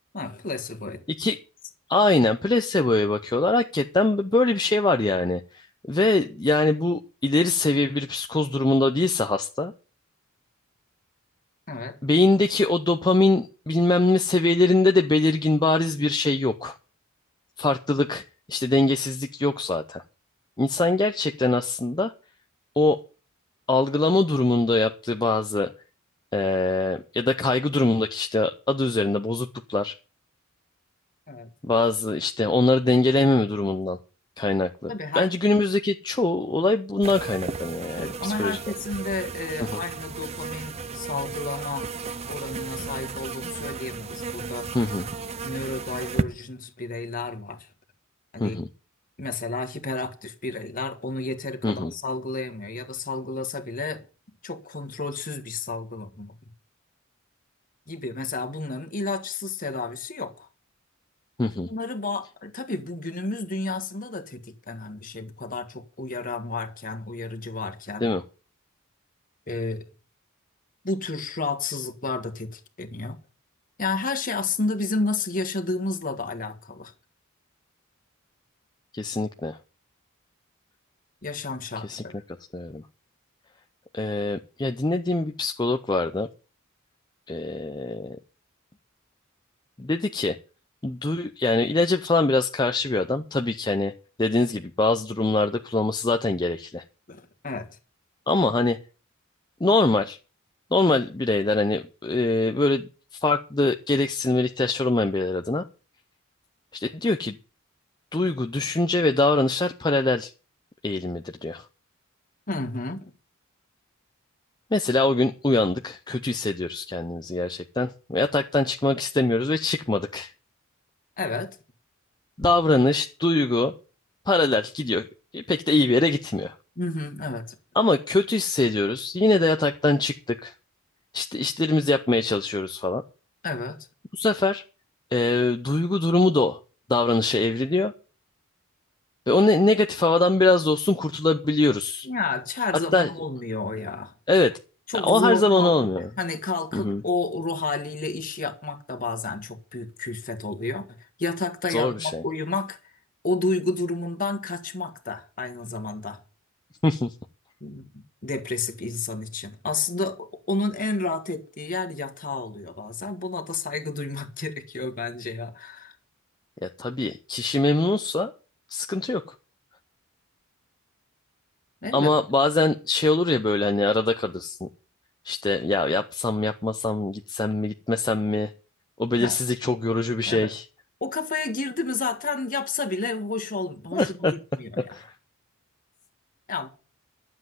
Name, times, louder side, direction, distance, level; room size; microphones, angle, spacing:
voice 1, 0.1-1.0 11.7-12.0 31.3-31.5 34.9-35.3 38.0-41.9 42.3-44.7 45.4-47.7 48.3-48.6 49.2-54.0 54.4-56.3 57.9-60.5 61.6-68.1 69.5-69.9 70.8-73.2 73.8-76.9 81.2-82.2 97.1-97.8 112.5-113.1 121.2-121.6 126.8-127.6 133.4-133.8 142.0-144.1 144.9-145.8 146.2-152.8 153.2-156.2 157.6-166.0 171.8-172.1 179.2-179.4 180.3-180.5 181.0-184.9 186.5-186.7, left 3 dB, 40° left, 1.7 m, -31 dB
voice 2, 1.9-9.7 12.0-16.7 17.6-18.2 18.5-20.0 20.6-22.1 22.8-23.0 23.7-25.7 26.3-29.9 31.7-34.0 34.4-38.6 39.6-39.8 44.7-45.1 48.4-48.7 51.6-51.9 61.4-61.7 68.0-68.2 78.9-79.6 81.8-82.0 82.5-82.8 83.9-86.3 87.3-88.2 89.8-90.4 90.8-93.9 94.2-96.8 98.3-98.8 99.6-100.2 100.7-102.9 103.2-105.6 106.7-107.4 108.1-110.3 110.8-111.6 114.7-120.3 122.4-123.7 124.3-125.1 125.3-126.5 127.8-130.5 131.1-133.0 134.1-134.6 135.1-136.6 136.9-137.9 139.3-142.1 142.9-143.1 144.3-144.6 145.0-146.0 146.8-147.0 151.7-152.2 156.8-157.1 166.6-168.3 168.7-169.2 171.9-174.7 175.2-178.5 179.0-180.6 184.0-184.3 184.8-185.1, left 2 dB, 20° left, 0.6 m, -23 dB
sound 1, 37.0-46.2, right 4 dB, 30° right, 0.6 m, -34 dB
12.0 x 7.7 x 7.8 m
head